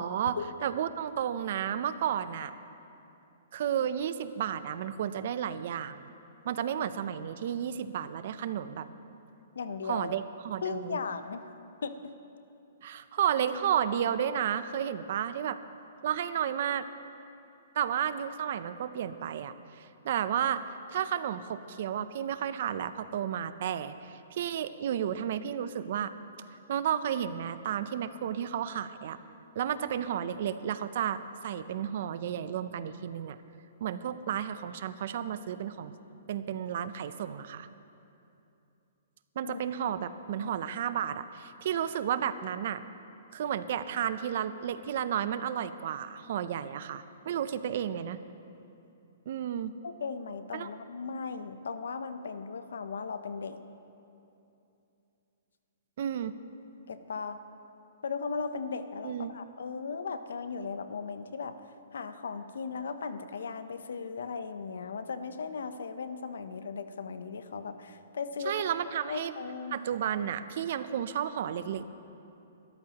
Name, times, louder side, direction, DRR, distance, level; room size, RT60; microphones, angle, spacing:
voice 1, 0.0-2.5 3.5-6.0 6.4-8.9 9.8-11.0 12.8-15.6 16.0-16.9 17.8-20.6 20.9-26.1 26.7-29.2 29.6-33.4 33.8-35.9 36.3-37.7 39.4-42.8 43.3-48.2 49.3-49.7 50.5-50.7 56.0-56.4 59.0-59.3 68.5-69.3 69.7-71.8, right 9 dB, 55° right, 13 dB, 0.5 m, -32 dB
voice 2, 9.5-10.1 10.6-11.4 11.8-12.1 39.4-40.0 40.3-40.5 49.8-53.6 56.9-57.4 58.0-61.6 61.9-68.7 69.1-69.8, left 5 dB, 85° left, 10 dB, 0.7 m, -37 dB
23.5 x 13.0 x 3.0 m, 2.8 s
hypercardioid pair, 155°, 0 cm